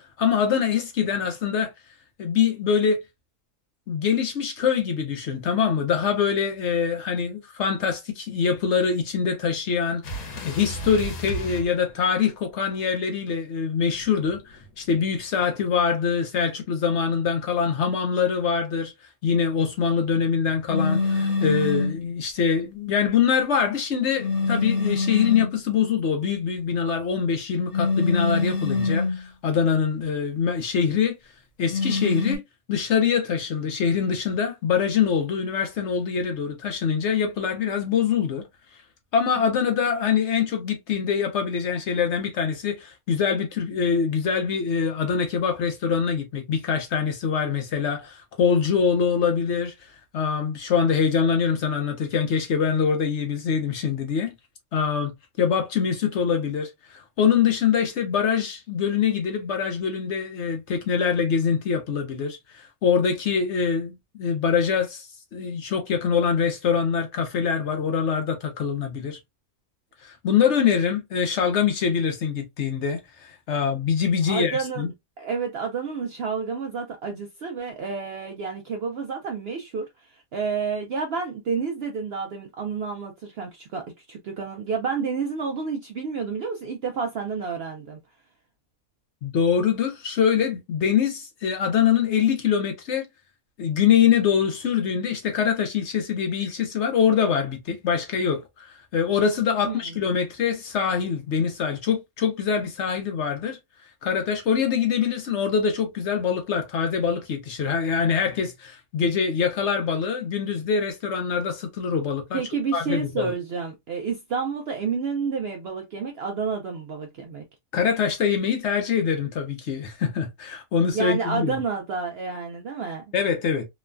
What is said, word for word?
Ama Adana eskiden aslında bir böyle gelişmiş köy gibi düşün, tamam mı? Daha böyle e, hani fantastik yapıları içinde taşıyan, e, history te- e, ya da tarih kokan yerleriyle e, meşhurdu. İşte Büyük Saati vardı, Selçuklu zamanından kalan hamamları vardır. Yine Osmanlı döneminden kalan e, işte yani bunlar vardı. Şimdi tabii e, şehrin yapısı bozuldu. O büyük büyük binalar, on beş yirmi katlı binalar yapılınca Adana'nın e, me- şehri, eski şehri dışarıya taşındı. Şehrin dışında barajın olduğu, üniversitenin olduğu yere doğru taşınınca yapılar biraz bozuldu. Ama Adana'da hani en çok gittiğinde yapabileceğin şeylerden bir tanesi güzel bir Türk e, güzel bir e, Adana kebap restoranına gitmek. Birkaç tanesi var mesela. Kolcuoğlu olabilir. Am, şu anda heyecanlanıyorum sana anlatırken, keşke ben de orada yiyebilseydim şimdi diye. Am, kebapçı Mesut olabilir. Onun dışında işte Baraj Gölü'ne gidilip Baraj Gölü'nde e, teknelerle gezinti yapılabilir. Oradaki e, e, baraja e, çok yakın olan restoranlar, kafeler var. Oralarda takılınabilir. Bunları öneririm. E, şalgam içebilirsin gittiğinde. Aa, bici bici Adana'nın yersin. evet Adana'nın şalgamı zaten acısı ve e, yani kebabı zaten meşhur. E, Ya ben Deniz dedin daha demin anını anlatırken küçük küçüklük anın. Ya ben Deniz'in olduğunu hiç bilmiyordum biliyor musun? İlk defa senden öğrendim. Doğrudur. Şöyle deniz e, Adana'nın elli kilometre e, güneyine doğru sürdüğünde işte Karataş ilçesi diye bir ilçesi var. Orada var bir tek. Başka yok. E, Orası da altmış Hmm. kilometre sahil, deniz sahili. Çok çok güzel bir sahili vardır. Karataş. Oraya da gidebilirsin. Orada da çok güzel balıklar, taze balık yetişir. Ha- Yani herkes gece yakalar balığı, gündüz de restoranlarda satılır o balıklar. Peki Çok bir şey taze bir balık. soracağım. E, İstanbul'da Eminönü'nde mi balık yemek, Adana'da mı balık yemek? Karataş'ta yemeği tercih ederim tabii ki. Onu Yani söyleyebilirim. Adana'da yani değil mi? Evet, evet.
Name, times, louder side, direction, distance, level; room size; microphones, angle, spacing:
voice 1, 0.2-1.7 2.2-3.0 3.9-18.9 19.2-31.2 31.6-32.4 32.7-38.4 39.1-54.3 54.7-69.2 70.0-74.9 89.2-93.1 93.6-103.6 104.0-112.4 112.7-113.3 117.7-121.5 123.1-123.7, left 7 dB, 65° left, 0.8 m, -24 dB
sound 1, 10.0-12.5 13.9-15.2, equal, 80° left, 1.2 m, -36 dB
sound 2, 20.7-22.0 24.2-25.6 27.7-29.2 31.7-32.4, left 4 dB, 30° left, 1.0 m, -24 dB
voice 2, 74.3-74.9 75.2-88.0 99.6-100.0 112.3-117.4 120.8-123.1, right 5 dB, 70° right, 0.6 m, -30 dB
3.0 x 2.1 x 2.3 m
omnidirectional pair, 1.5 m